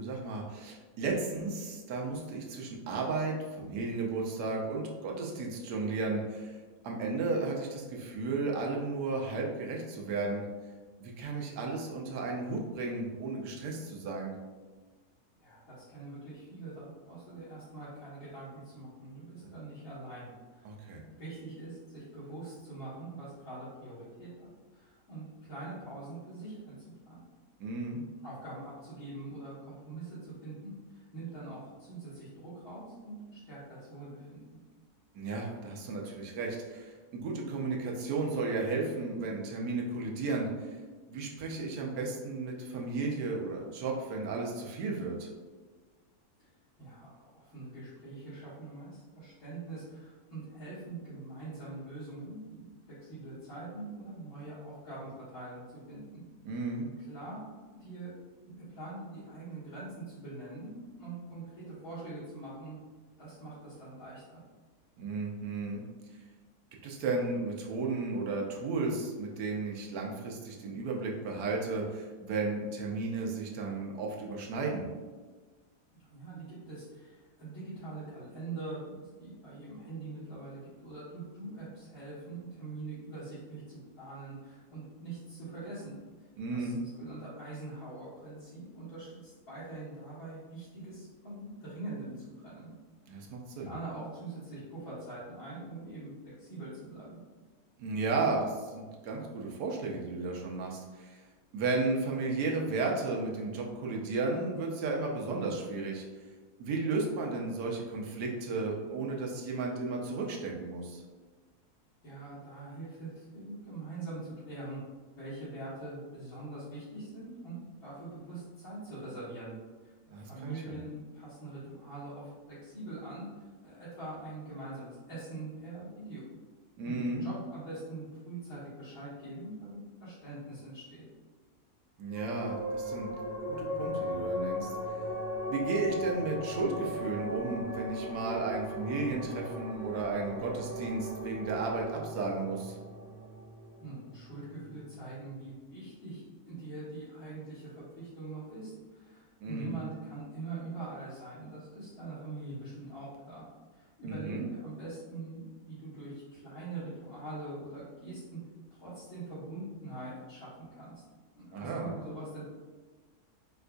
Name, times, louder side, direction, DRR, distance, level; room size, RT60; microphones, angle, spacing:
voice 1, 0.0-6.6 6.8-10.5 11.0-14.3 20.6-21.0 27.6-28.0 35.1-40.8 41.1-45.3 56.4-56.9 65.0-65.8 66.8-74.9 86.4-86.8 93.1-93.7 97.8-101.2 101.5-106.0 106.6-111.0 120.1-120.8 126.8-127.3 132.0-133.1 133.5-134.7 135.5-142.8 149.4-149.8 154.0-154.5 161.5-161.9, right 3 dB, 90° right, 0 dB, 1.2 m, -34 dB
voice 2, 15.4-20.7 21.1-27.2 28.2-34.6 46.8-55.6 55.9-56.2 57.0-57.4 57.8-58.1 58.4-62.8 63.2-64.4 75.9-85.9 86.5-92.7 93.6-96.1 96.4-97.2 112.0-114.8 115.2-119.5 119.8-126.3 126.8-131.0 143.8-153.4 153.7-158.4 158.7-161.0 161.4-162.4, right 2 dB, 65° left, -13 dB, 1.7 m, -43 dB
sound 1, 132.1-145.0, equal, 40° right, 1.6 m, -38 dB
4.6 x 2.5 x 2.2 m, 1.3 s
omnidirectional pair, 1.7 m